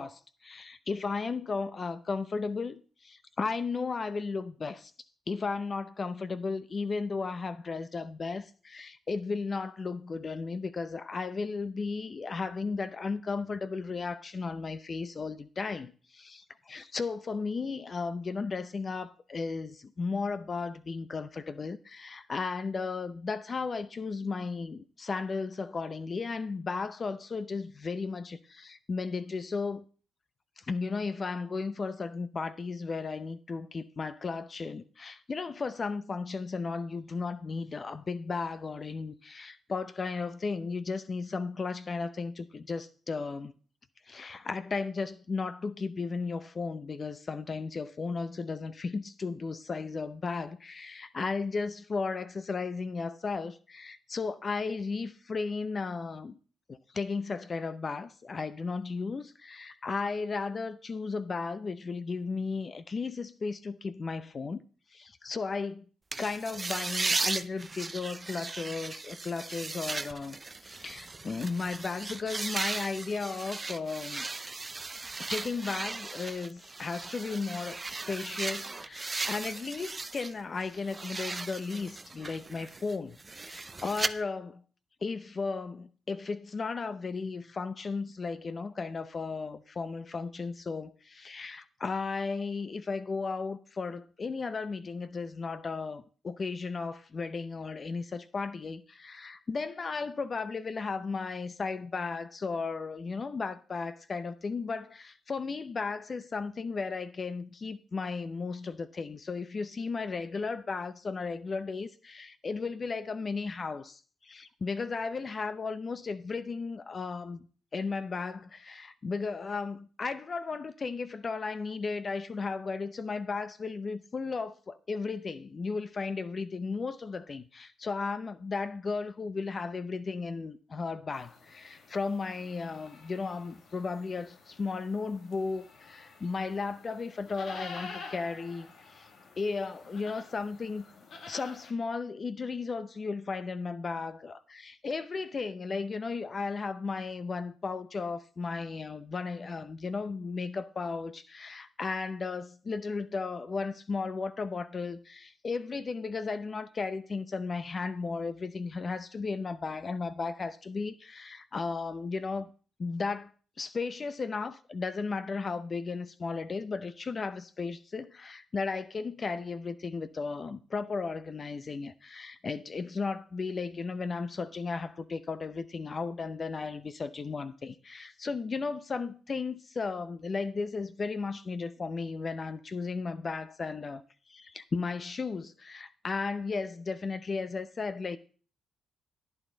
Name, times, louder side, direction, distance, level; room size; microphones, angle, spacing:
voice 1, 0.0-4.9 5.3-29.8 30.6-43.5 44.1-56.4 56.7-64.6 64.9-65.8 66.2-74.3 75.2-84.6 85.0-117.5 117.7-138.7 138.9-139.1 139.4-140.9 141.3-162.5 162.8-163.3 163.6-184.0 184.3-188.2, left 4 dB, 45° left, 0.8 m, -35 dB
sound 1, 66.1-80.3 80.7-84.1, right 3 dB, 30° right, 0.5 m, -37 dB
sound 2, 131.1-141.7, left 4 dB, 70° left, 1.6 m, -49 dB
11.0 x 9.4 x 4.0 m
supercardioid pair, 65°, 0 cm